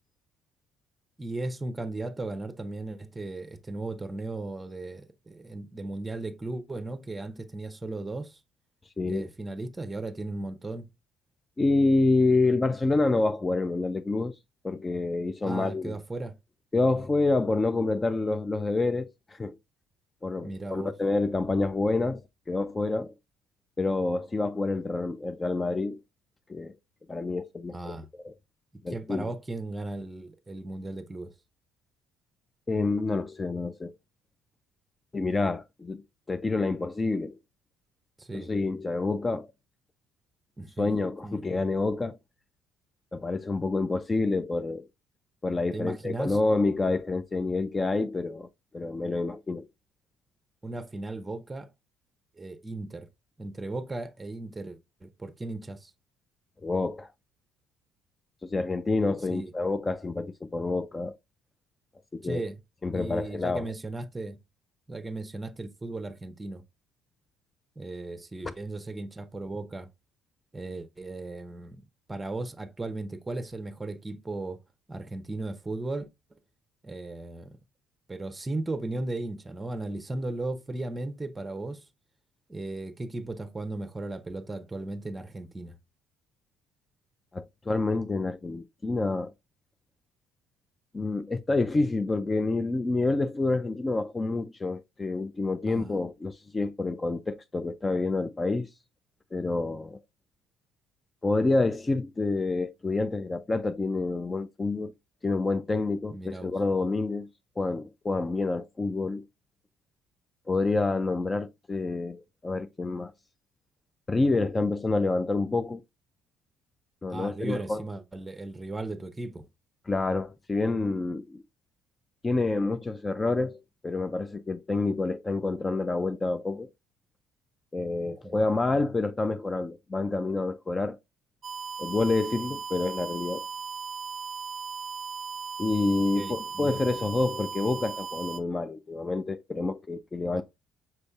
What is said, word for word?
Y es un candidato a ganar también en este, este nuevo torneo de, de- de Mundial de Clubes, ¿no? Que antes tenía solo dos eh, Sí. finalistas y ahora tiene un montón. Y el Barcelona no va a jugar el Mundial de Clubes porque hizo mal, Ah, quedó afuera. quedó afuera por no completar los, los deberes, por, Mira por no vos. tener campañas buenas, quedó afuera, pero sí va a jugar el Real, el Real Madrid, que, que para mí es el mejor Ah, ¿y del quién para fútbol. vos quién gana el, el Mundial de Clubes? Eh, no lo sé, no lo sé. Y mirá, yo te tiro la imposible. Yo Sí. soy hincha de Boca, sueño con que gane Boca. Me parece un poco imposible por, por la ¿Te diferencia imaginás económica, diferencia de nivel que hay, pero, pero me lo imagino. una final Boca eh, Inter? Entre Boca e Inter, ¿por quién hinchás? Boca. Yo soy argentino, soy hincha Sí. de Boca, simpatizo por Boca, así que Che, siempre para ese y ya que lado. mencionaste, ya que mencionaste el fútbol argentino, eh, si bien yo sé que hinchás por Boca, eh, em, para vos actualmente, ¿cuál es el mejor equipo argentino de fútbol? Eh, pero sin tu opinión de hincha, ¿no? Analizándolo fríamente para vos, eh, ¿qué equipo está jugando mejor a la pelota actualmente en Argentina? Actualmente en Argentina mm, está difícil porque ni- el nivel de fútbol argentino bajó mucho este último Ah, tiempo. No sé si es por el contexto que está viviendo el país, pero podría decirte, Estudiantes de La Plata tiene un buen fútbol, tiene un buen técnico, que es mira vos. Eduardo Domínguez, juegan, juegan bien al fútbol. Podría nombrarte, a ver quién más. River está empezando a levantar un poco, no, no Ah, es el River mejor. encima el, el rival de tu equipo. Claro, si bien tiene muchos errores, pero me parece que el técnico le está encontrando la vuelta a poco. Eh, juega mal, pero está mejorando, va en camino a mejorar. Me duele decirlo, pero es la realidad. Ok, Y pu- puede ser bien. esos dos, porque Boca está jugando muy mal últimamente. Esperemos que, que levante.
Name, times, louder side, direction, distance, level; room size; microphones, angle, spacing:
voice 1, 1.2-8.4 9.0-10.9 15.4-16.4 20.4-20.9 27.7-28.1 28.7-31.3 38.2-38.5 40.6-40.9 41.2-41.7 45.7-46.4 50.6-51.7 52.4-53.1 53.4-55.9 59.3-59.5 62.2-62.6 62.9-64.4 64.9-66.6 67.8-69.9 70.5-71.8 72.1-74.6 74.9-76.1 76.8-77.6 78.1-81.9 82.5-85.8 95.7-96.0 106.1-106.5 117.1-119.5 128.0-128.4 136.2-136.8 140.4-140.5, right 2 dB, 20° right, 0.7 m, -36 dB
voice 2, 9.0-9.3 11.6-14.3 14.6-16.0 16.7-19.6 20.2-22.2 22.5-23.1 23.8-26.0 26.5-26.7 27.1-27.9 28.2-28.3 28.8-29.3 32.7-34.0 35.1-36.0 36.3-37.3 38.3-39.5 40.8-42.2 43.1-44.8 45.4-48.5 48.7-49.7 56.6-57.1 58.4-61.1 62.1-62.4 62.8-63.7 68.4-68.5 87.3-89.3 90.9-98.7 99.3-100.0 101.2-104.9 105.2-107.3 107.6-109.2 110.5-113.1 114.1-115.8 117.0-117.8 119.9-121.4 122.2-126.7 127.7-131.0 131.8-133.5 135.6-140.4, left 3 dB, 25° left, 0.3 m, -28 dB
sound 1, 131.4-138.4, right 5 dB, 50° right, 0.4 m, -37 dB
5.2 x 4.4 x 2.3 m
supercardioid pair, 75°, 0 cm